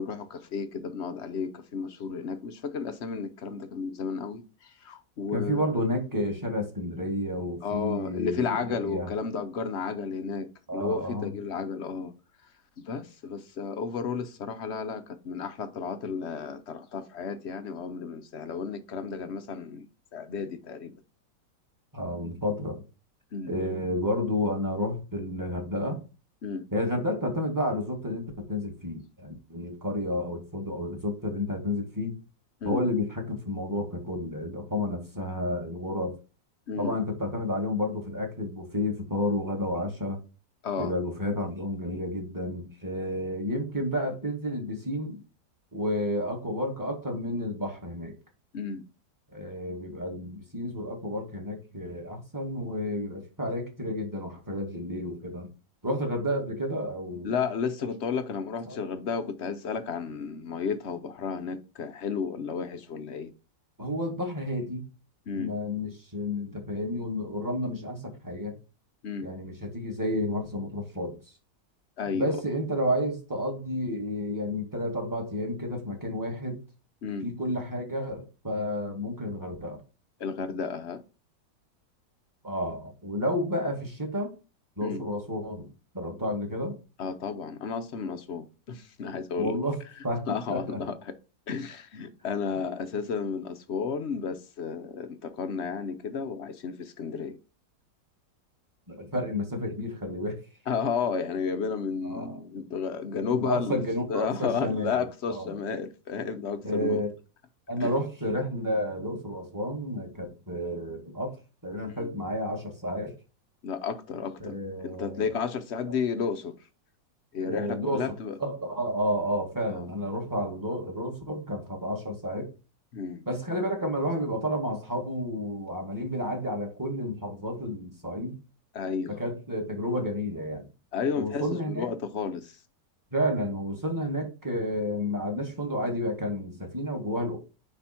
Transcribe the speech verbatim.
بيروحوا كافيه كده بنقعد عليه، كافيه مشهور هناك، مش فاكر الاسامي ان الكلام ده كان من زمان قوي. و كان في برضه هناك شارع اسكندرية وفي اه اللي فيه العجل اسكندرية. والكلام ده، اجرنا عجل هناك اه اللي هو فيه اه. تأجير العجل اه. بس بس اوفرول الصراحة، لا لا كانت من احلى الطلعات اللي طلعتها في حياتي يعني، وعمري ما انساها، لو ان الكلام ده كان مثلا في اعدادي تقريبا. اه من فترة. مم. آه برضو أنا رحت الغردقة. مم. هي الغردقة بتعتمد بقى على الريزورت اللي أنت هتنزل فيه، يعني القرية أو الفندق أو الريزورت اللي أنت هتنزل فيه هو مم. اللي بيتحكم في الموضوع ككل، الإقامة نفسها، الغرف. طبعا مم. أنت بتعتمد عليهم برضو في الأكل، البوفيه فطار وغدا وعشاء. بيبقى اه. البوفيهات عندهم جميلة جدا. آه، يمكن بقى بتنزل البسين وأكوا بارك أكتر من البحر هناك. مم. آه، بيبقى البسينز والأكوا بارك هناك آه، أحسن، وبيبقى في فعاليات كتيرة جدا وحفلات بالليل وكده. رحت الغردقة قبل كده أو؟ لا لسه كنت اقول لك انا ما رحتش الغردقه، وكنت عايز اسالك عن ميتها وبحرها هناك، حلو ولا وحش ولا ايه؟ هو البحر هادي، امم. ما مش أنت فاهمني، والرملة مش أحسن حاجة. امم. يعني مش هتيجي زي مرسى مطروح خالص. بس ايوه. انت لو عايز تقضي يعني تلات أربع أيام كده في مكان واحد في امم. كل حاجة، فممكن الغردقة. الغردقه ها. اه ولو بقى في الشتاء، الأقصر امم. وأسوان جربتها قبل كده؟ اه طبعا انا اصلا من اسوان عايز اقول لك. والله اه والله. انا اساسا من اسوان، بس آه، انتقلنا يعني كده وعايشين في اسكندريه. فرق المسافة كبير، خلي بالك. اه يعني جايبينها من اه من من جنوبها أقصى لأقصى الجنوب لأقصى الشمال. لأقصى اه الشمال، فاهم ده أقصى النقطة. آه، أنا رحت رحلة الأقصر وأسوان، كانت آه، قطر تقريبا، خدت معايا عشر ساعات. لا أكتر أكتر، أنت تلاقيك آه، عشر ساعات دي الأقصر، هي الرحلة كلها الأقصر بتبقى. بالظبط. اه اه اه فعلا، آه. انا رحت على الدو- الأقصر كانت كانت عشر ساعات. مم. بس خلي بالك لما الواحد بيبقى طالع مع اصحابه وعمالين بنعدي على كل محافظات الصعيد، أيوه. فكانت تجربة جميلة يعني. أيوه متحسش وصلنا بالوقت هناك خالص. فعلا، وصلنا هناك آه، ما قعدناش في فندق عادي بقى، كان سفينة وجواها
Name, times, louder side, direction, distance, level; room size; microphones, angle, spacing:
voice 1, 0.0-5.8 7.6-12.1 12.8-19.9 20.1-21.0 23.3-23.5 26.4-26.7 32.6-32.8 36.7-36.9 40.6-40.9 48.5-48.8 57.2-63.3 65.3-65.5 69.0-69.3 72.0-72.4 77.0-77.3 80.2-81.0 84.8-85.0 87.0-89.6 90.3-91.2 91.5-97.4 100.7-107.0 107.8-107.9 111.9-112.1 113.6-114.6 114.8-116.6 117.3-118.4 119.7-119.9 122.9-123.2 128.7-129.2 130.9-132.5, left 6 dB, 50° left, 0.8 m, -32 dB
voice 2, 5.3-9.1 10.7-11.3 21.9-22.8 23.5-26.0 26.7-32.1 32.6-36.1 36.8-40.2 40.8-45.2 45.7-48.1 49.3-55.5 55.8-57.3 58.7-58.8 63.8-64.9 65.4-68.5 69.2-71.1 72.1-76.6 77.2-79.8 82.4-84.3 84.8-85.7 85.9-86.8 89.4-89.8 90.0-90.8 98.9-100.4 102.0-102.4 103.2-105.0 105.3-105.5 106.6-107.1 107.7-111.3 111.6-113.1 114.4-115.3 117.4-118.0 118.4-122.5 123.3-128.4 129.2-130.7 131.2-131.9 133.1-137.4, left 1 dB, 10° right, 1.8 m, -31 dB
9.7 x 3.5 x 4.3 m
omnidirectional pair, 1.9 m